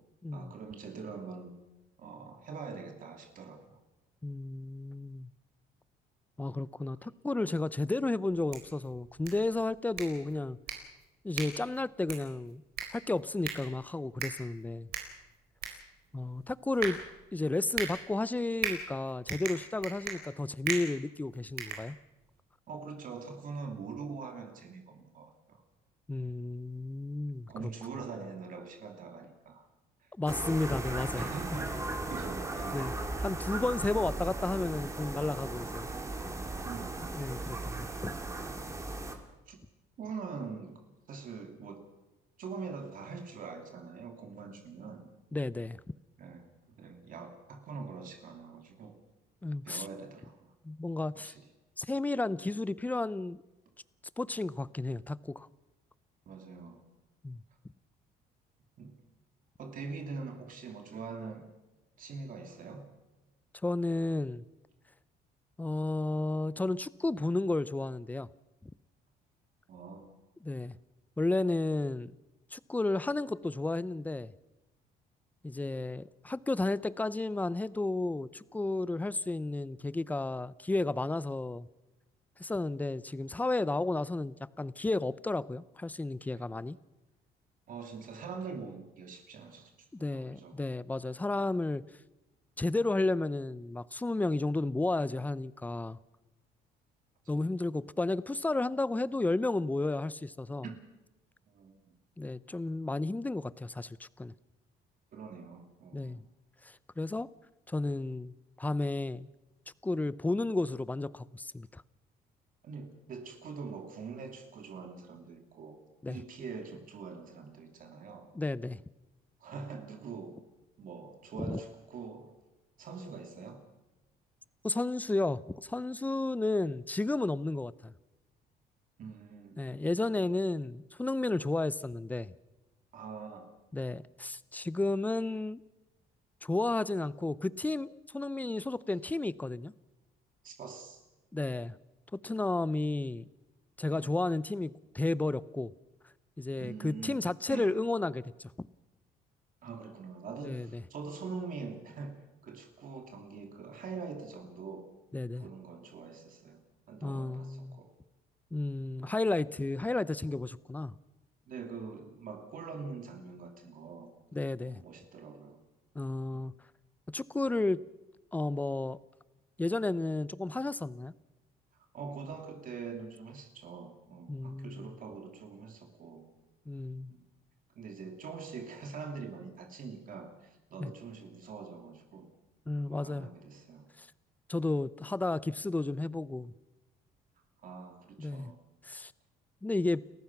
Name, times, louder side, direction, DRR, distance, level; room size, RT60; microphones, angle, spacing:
voice 1, 0.3-1.5 2.0-3.8 22.7-25.6 26.2-26.3 27.5-29.7 30.0-30.1 31.2-32.8 36.6-37.1 39.5-39.6 40.0-40.8 41.1-41.9 42.4-45.1 46.2-49.0 49.6-50.5 51.1-51.4 56.3-56.8 58.8-58.9 59.6-61.5 62.0-62.9 69.7-70.1 87.7-89.7 90.0-90.6 100.6-100.8 101.5-101.9 105.1-106.2 112.6-115.8 116.1-118.3 119.4-120.3 120.8-122.3 122.8-123.6 129.0-129.6 132.9-133.5 140.4-141.0 143.9-144.1 146.6-147.2 147.5-147.7 149.6-152.2 152.4-154.8 155.3-156.6 156.9-157.9 159.0-159.5 161.5-164.1 164.6-165.6 166.3-166.5 171.9-176.3 177.1-177.3 177.8-182.3 182.9-183.9 187.6-188.6, right 5 dB, 55° right, 4 dB, 2.7 m, -44 dB
voice 2, 4.2-5.3 6.4-10.6 11.2-12.6 12.9-14.9 16.1-17.0 17.3-22.0 26.1-27.7 30.2-31.3 32.7-32.9 33.2-35.9 37.1-38.1 45.3-45.8 49.4-49.8 50.6-51.3 51.8-53.4 54.2-55.5 57.2-57.4 63.6-64.4 65.6-68.3 68.6-68.7 70.4-70.8 71.2-72.1 72.5-74.3 75.4-81.7 82.4-86.8 89.9-91.8 92.6-96.0 97.3-100.7 102.2-104.3 105.9-106.3 106.6-107.3 107.7-109.3 109.8-111.8 116.0-116.2 118.3-118.8 121.4-121.6 124.6-127.9 129.6-132.3 133.7-135.6 136.4-139.7 141.3-141.8 142.2-143.3 143.8-145.7 146.4-148.7 150.4-150.8 155.1-155.5 157.0-157.8 158.5-160.9 164.3-164.8 165.9-166.5 167.1-167.8 168.3-169.0 169.6-171.1 174.3-175.0 176.7-177.1 180.8-180.9 182.7-183.3 184.0-184.1 184.5-186.5 188.2-188.5 188.8-189.1 189.6-190.0, left 2 dB, 10° left, 19 dB, 0.6 m, -32 dB
sound 1, 8.3-22.4, right 7 dB, 70° right, 4.2 m, -40 dB
sound 2, 30.3-39.1, right 2 dB, 20° right, 2.7 m, -37 dB
29.5 x 15.0 x 6.0 m, 1.0 s
cardioid pair, 110°, 17 cm